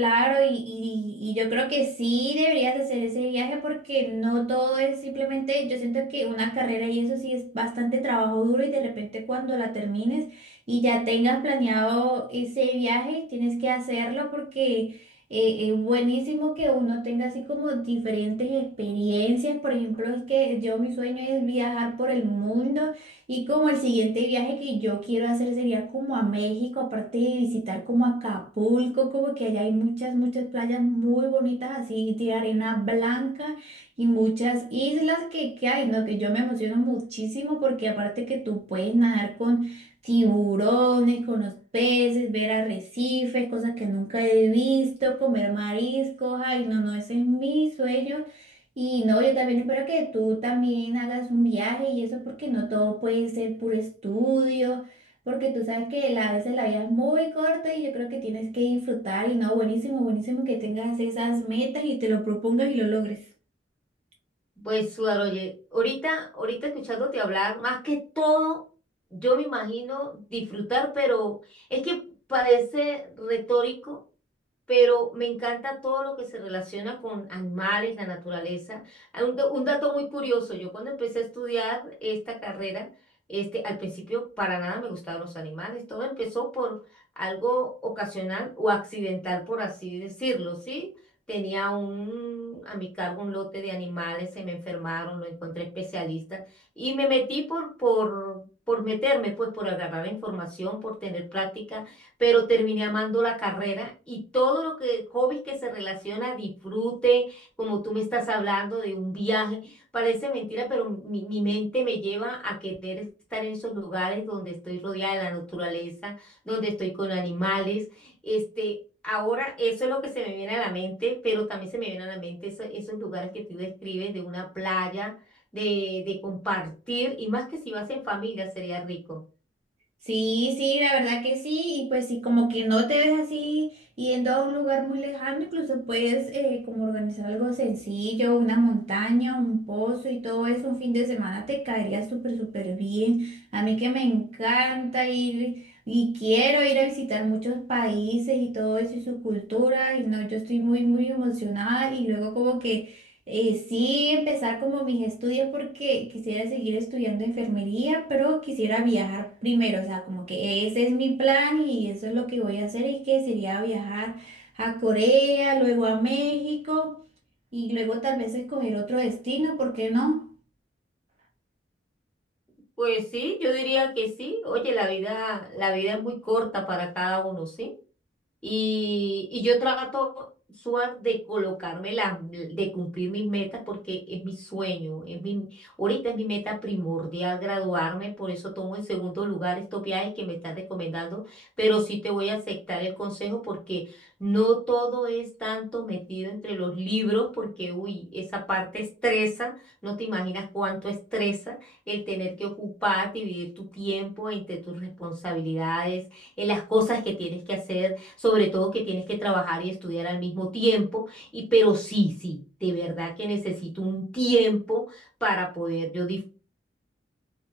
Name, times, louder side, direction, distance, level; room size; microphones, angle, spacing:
voice 1, 0.0-54.9 55.3-63.2 130.1-133.7 134.0-167.0 167.5-170.3, right 1 dB, 35° right, 0.5 m, -25 dB
voice 2, 64.6-68.6 69.1-72.0 72.3-74.0 74.7-82.9 83.3-86.7 87.2-90.9 91.3-96.4 96.8-113.0 113.3-118.8 119.0-125.1 125.5-129.2 172.8-177.7 178.4-180.2 180.6-199.5 199.8-216.2, right 1 dB, 5° left, 1.0 m, -28 dB
2.7 x 2.4 x 2.2 m
head